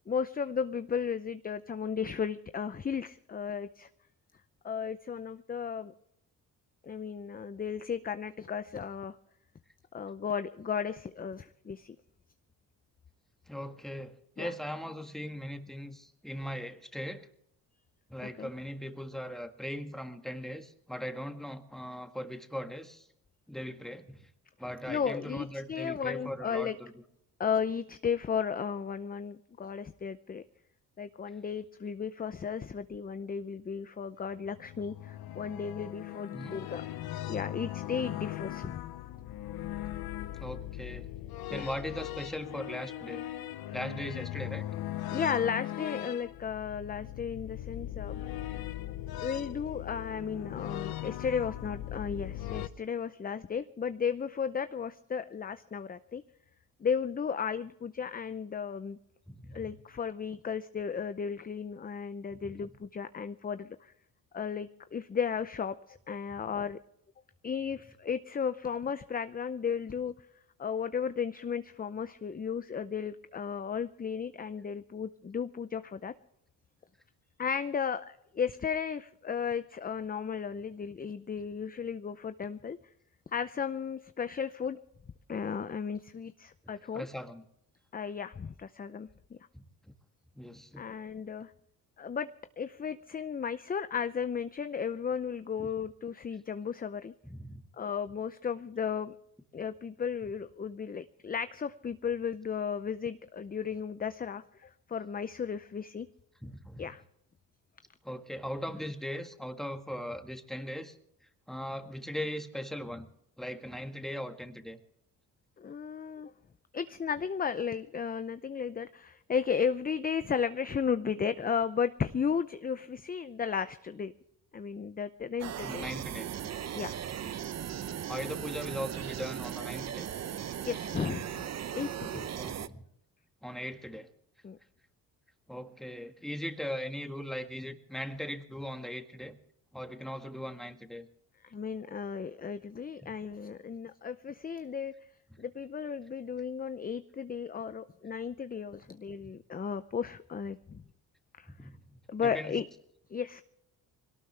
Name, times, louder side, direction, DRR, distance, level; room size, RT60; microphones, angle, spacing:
voice 1, 0.1-3.9 4.6-5.9 6.8-9.2 9.9-12.0 14.4-14.5 18.4-18.5 24.9-26.8 27.4-30.4 31.0-36.8 37.3-38.7 41.5-41.7 45.1-48.2 49.2-56.2 56.8-59.0 59.5-63.9 64.3-66.8 67.4-70.1 70.6-76.1 77.4-82.8 83.3-84.8 85.3-87.1 87.9-89.4 90.8-91.5 92.0-92.3 92.6-97.1 97.8-99.1 99.5-106.1 106.8-107.0 115.6-116.3 116.7-124.1 124.5-125.9 126.7-127.0 130.6-131.2 131.7-132.1 134.4-134.6 141.4-144.9 145.4-150.8 151.4-151.7 152.1-152.6 153.1-153.4, left 7 dB, 25° left, 12 dB, 0.6 m, -34 dB
voice 2, 13.5-17.3 18.1-23.1 23.5-24.3 24.6-26.9 36.3-36.6 40.3-41.1 41.5-43.2 43.7-44.6 49.0-49.1 50.5-50.6 59.3-59.7 86.9-87.4 89.5-89.9 90.3-90.8 97.2-97.6 106.4-106.9 108.0-111.0 111.5-113.1 113.4-114.8 125.6-126.6 127.1-127.3 128.1-130.1 132.1-132.9 133.4-134.1 135.5-139.4 139.7-141.1 143.0-143.1 149.2-149.3 151.6-152.5, equal, ahead, 6 dB, 1.7 m, -39 dB
sound 1, 34.4-52.7, left 13 dB, 80° left, 0.9 m, -39 dB
sound 2, 125.4-132.7, right 9 dB, 45° right, 0.8 m, -38 dB
21.5 x 18.0 x 3.4 m, 0.75 s
cardioid pair, 95°, 36 cm